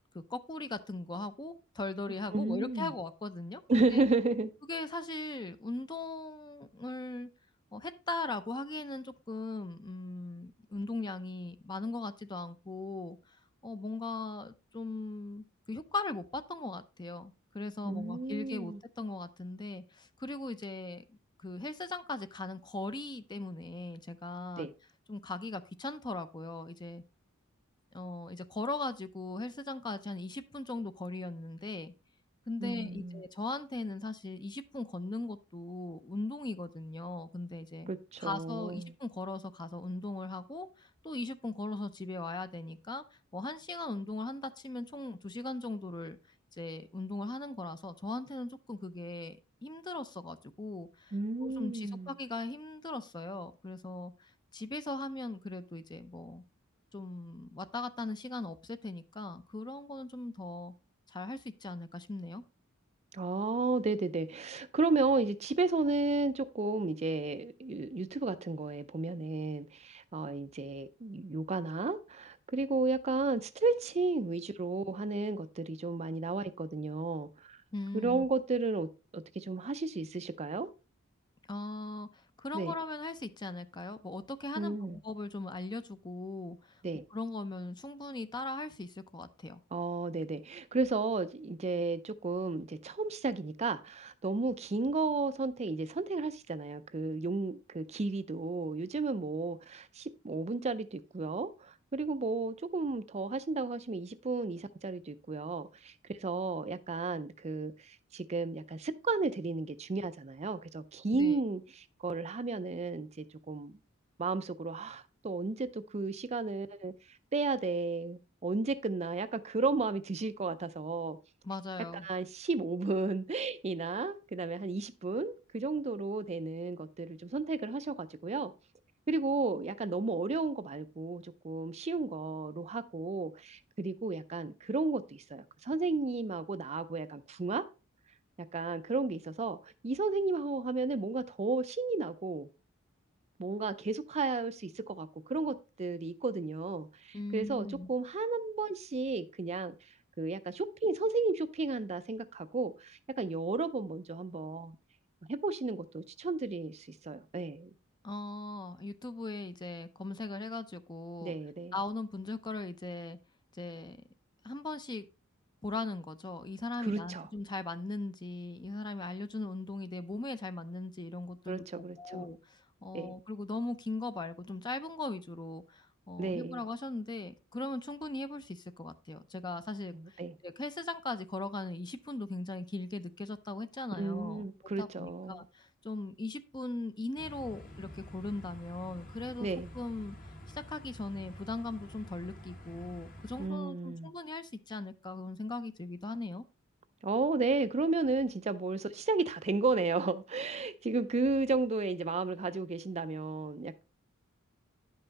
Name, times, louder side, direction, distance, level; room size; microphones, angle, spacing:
voice 1, 0.1-4.0 4.7-7.3 7.7-24.7 25.1-27.0 27.9-31.9 32.5-37.9 38.2-46.2 46.6-49.4 49.6-51.2 51.4-56.4 56.9-60.7 61.1-62.4 77.7-78.2 81.5-86.8 87.1-89.6 111.1-111.4 121.4-122.1 147.1-147.9 158.0-161.3 161.7-163.2 163.5-164.0 164.4-165.1 165.6-184.5 184.8-189.5 189.7-196.4, left 2 dB, 20° left, 0.6 m, -39 dB
voice 2, 2.3-2.9 3.7-4.5 17.8-18.8 24.6-24.7 32.6-33.2 37.9-38.9 51.1-52.1 63.1-77.6 77.9-80.7 82.5-82.7 84.6-85.0 86.8-87.0 89.7-113.7 114.2-121.2 122.0-128.5 129.1-137.7 138.4-142.5 143.4-149.7 150.2-154.8 155.3-157.7 161.2-161.7 166.8-167.3 171.5-172.2 172.9-173.1 176.2-176.6 179.9-180.3 184.0-185.4 189.4-189.7 193.4-194.1 197.0-203.8, right 3 dB, 30° right, 0.5 m, -33 dB
sound 1, 187.2-193.5, equal, 40° left, 1.4 m, -49 dB
10.5 x 5.6 x 4.0 m
head